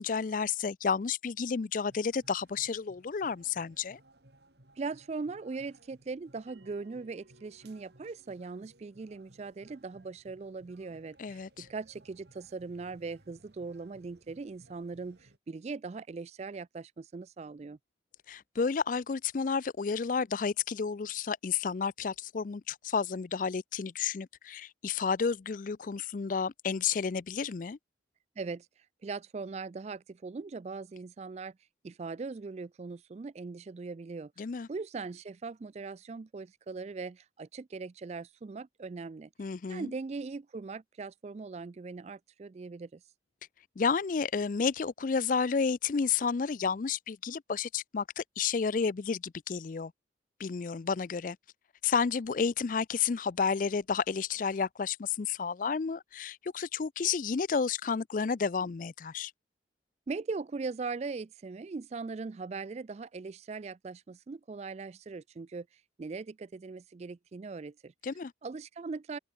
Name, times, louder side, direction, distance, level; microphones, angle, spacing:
voice 1, 0.0-4.0 11.2-11.7 18.3-27.8 34.4-34.7 39.4-39.9 43.8-49.9 50.4-51.4 51.8-59.3 68.0-68.3, left 5 dB, 45° left, 0.4 m, -31 dB
sound 1, 1.9-15.4, right 1 dB, 60° right, 3.5 m, -61 dB
voice 2, 4.8-17.8 28.4-28.7 29.0-31.6 31.8-34.3 34.7-43.0 60.1-67.9 68.4-69.2, right 4 dB, 35° right, 0.3 m, -40 dB
Bell, 6.5-11.5, right 2 dB, 90° right, 3.8 m, -65 dB
head